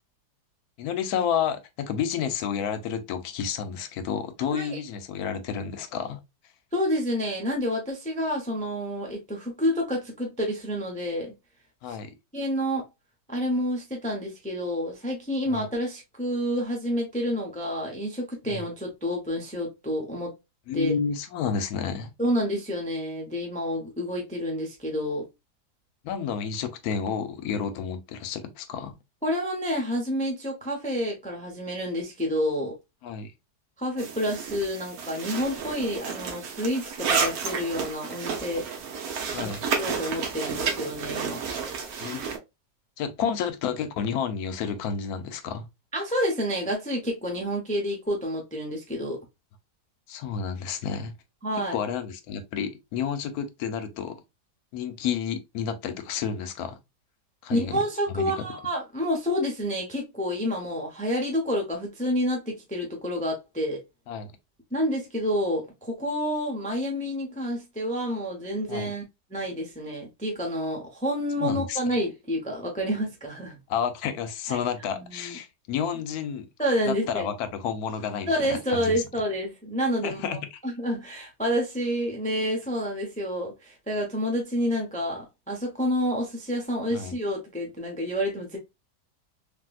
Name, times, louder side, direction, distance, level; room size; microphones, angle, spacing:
voice 1, 0.8-6.2 11.8-12.1 15.5-15.7 18.5-18.6 20.7-22.1 26.0-28.9 33.0-33.3 39.3-39.7 42.0-42.2 43.0-45.7 50.1-51.1 51.5-54.2 54.7-56.8 57.4-57.8 58.1-58.3 64.1-64.3 68.7-68.9 71.4-71.8 73.7-76.5 76.8-78.9 80.0-80.6 86.9-87.2, left 7 dB, 75° left, 1.0 m, -30 dB
voice 2, 4.5-4.8 6.7-11.3 11.9-12.0 12.3-12.8 13.3-20.3 20.7-20.9 22.2-25.3 29.2-32.7 33.8-38.6 39.4-39.5 39.8-41.4 45.9-49.2 51.4-51.7 57.5-63.8 64.7-69.0 69.3-73.6 74.5-75.4 76.6-77.3 78.3-88.6, equal, 10° left, 0.4 m, -29 dB
sound 1, 34.0-42.4, right 6 dB, 70° right, 1.2 m, -31 dB
3.5 x 2.4 x 2.3 m
omnidirectional pair, 1.8 m